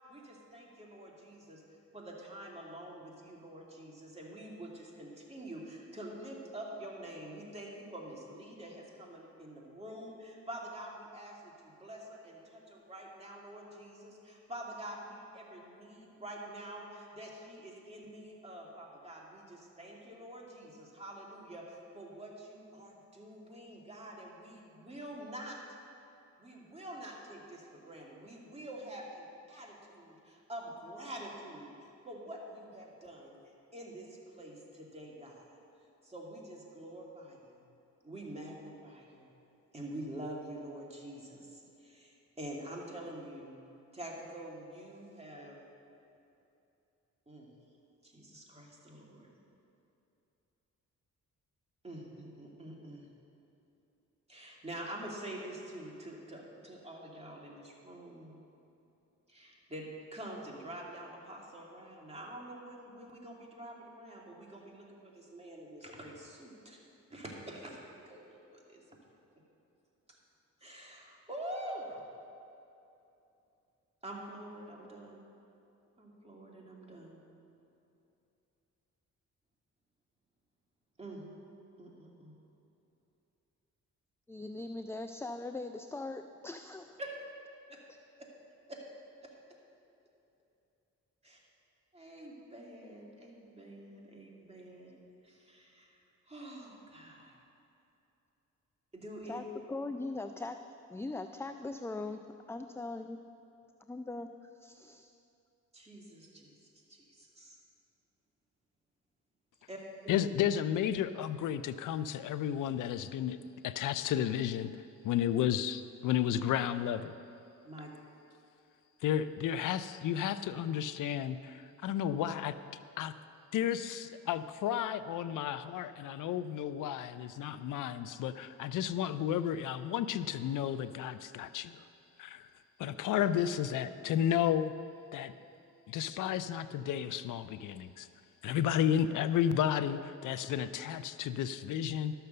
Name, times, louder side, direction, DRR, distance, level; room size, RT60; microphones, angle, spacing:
voice 1, 0.1-1.6 1.9-25.6 26.4-33.4 33.7-35.6 36.0-37.6 38.0-39.3 39.7-43.6 43.9-45.6 47.3-47.5 48.0-49.3 51.8-53.1 54.3-58.3 59.3-66.8 67.1-68.8 70.6-72.0 74.0-75.2 76.0-77.2 81.0-81.3 81.8-82.3 87.0-87.1 87.7-87.8 88.2-88.3 88.7-88.8 89.2-89.3 91.2-91.4 91.9-96.0 96.3-97.4 98.9-99.4 105.7-107.6 109.7-110.2 117.6-117.9 138.4-138.7, right 1 dB, 20° right, -2 dB, 2.5 m, -46 dB
voice 2, 84.3-87.0 99.3-99.4 99.7-100.6 100.9-102.2 102.5-103.2 103.9-104.3 104.6-105.1, left 2 dB, 10° left, 8 dB, 0.3 m, -40 dB
voice 3, 110.1-117.1 119.0-122.6 123.0-123.1 123.5-131.8 132.2-132.5 132.8-134.7 135.1-135.3 135.9-138.1 138.4-142.1, left 10 dB, 80° left, 13 dB, 0.5 m, -32 dB
12.0 x 6.8 x 6.7 m, 2.8 s
cardioid pair, 75°, 31 cm